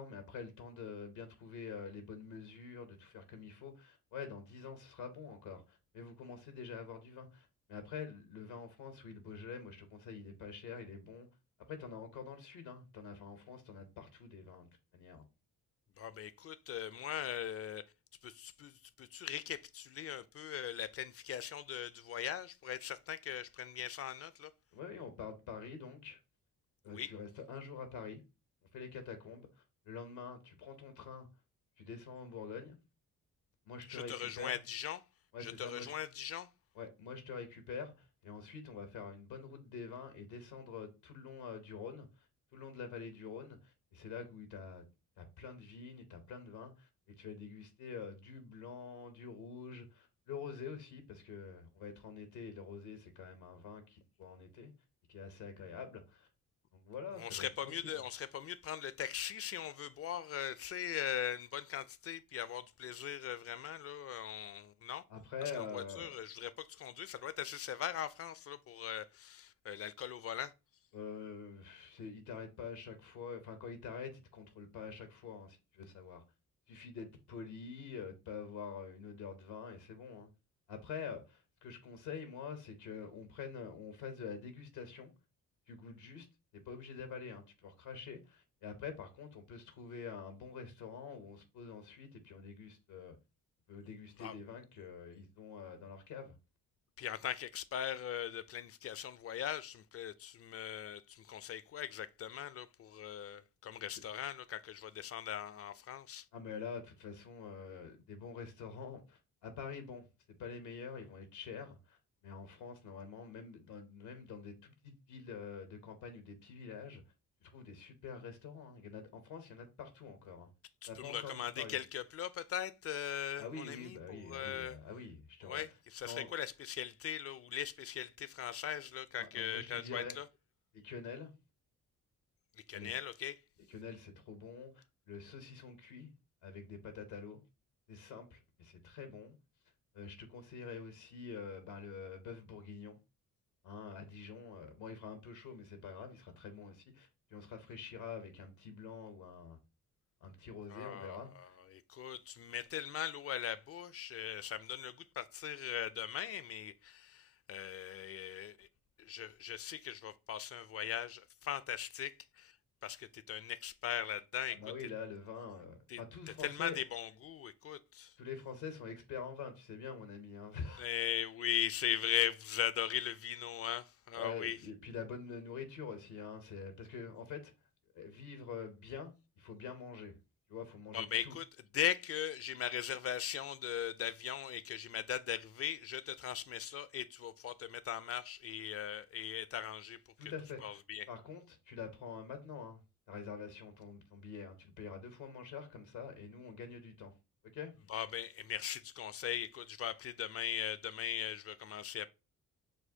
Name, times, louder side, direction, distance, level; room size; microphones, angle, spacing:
voice 1, 0.0-11.3 11.7-14.7 14.9-15.3 24.7-26.2 26.8-28.2 28.7-31.3 31.8-32.8 33.7-34.6 35.3-35.9 36.7-42.3 42.5-44.8 45.2-46.9 47.2-54.7 55.1-56.3 56.7-57.7 65.1-66.1 70.9-76.2 76.7-80.3 80.7-85.1 85.7-86.3 86.5-93.2 93.7-96.4 106.3-110.0 110.4-117.0 117.4-120.5 120.9-121.8 123.4-125.6 126.0-126.3 129.2-130.2 130.8-131.3 132.7-132.9 133.7-136.1 136.4-137.4 137.9-139.4 139.9-143.0 143.6-149.6 150.2-151.6 164.5-166.8 168.2-170.8 174.2-177.5 177.9-180.2 180.5-181.3 190.2-190.6 191.1-192.8 193.1-197.1 197.5-197.7, left 6 dB, 90° left, 0.8 m, -46 dB
voice 2, 16.0-17.8 18.2-24.5 26.9-27.1 33.9-35.0 35.4-36.5 57.2-65.0 65.5-70.5 94.2-94.4 97.0-106.3 120.8-124.8 125.4-130.3 132.7-133.4 150.7-158.7 159.0-162.6 162.8-164.7 165.9-166.0 166.3-168.1 170.8-174.6 180.9-181.5 181.7-190.3 190.6-191.1 197.9-202.1, left 10 dB, 40° left, 0.4 m, -40 dB
6.2 x 2.2 x 2.7 m
supercardioid pair, 50°, 38 cm